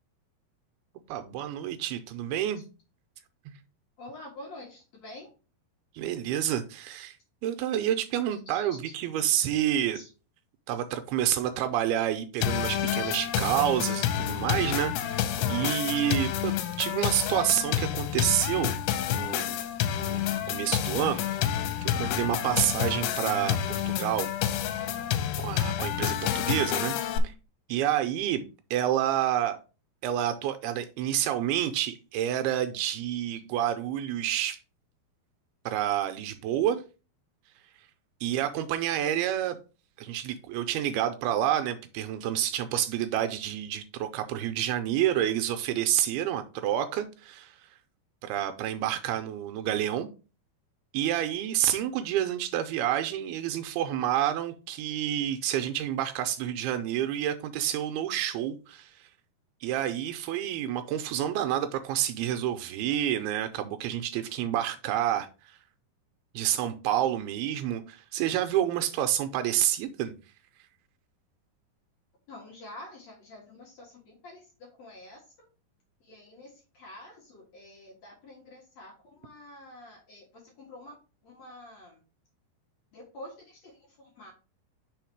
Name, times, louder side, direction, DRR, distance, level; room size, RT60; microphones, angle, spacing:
voice 1, 1.1-2.6 5.9-7.2 7.4-10.0 10.7-18.7 19.1-19.6 20.0-21.3 21.5-21.7 22.0-23.6 23.9-24.3 25.4-27.3 27.7-28.4 28.7-29.6 30.0-34.6 35.7-36.8 38.2-39.6 40.0-47.6 48.2-50.1 50.9-59.1 59.6-65.5 66.3-70.1, right 11 dB, 80° right, 8 dB, 2.4 m, -29 dB
voice 2, 4.0-5.3 8.5-8.8 9.9-10.1 13.9-14.0 72.3-75.3 76.0-81.0 81.2-82.0 82.9-84.3, left 1 dB, 50° left, -2 dB, 2.3 m, -47 dB
sound 1, 12.4-27.2, left 10 dB, 90° left, 2.8 m, -29 dB
5.7 x 4.2 x 4.6 m, 0.33 s
omnidirectional pair, 4.7 m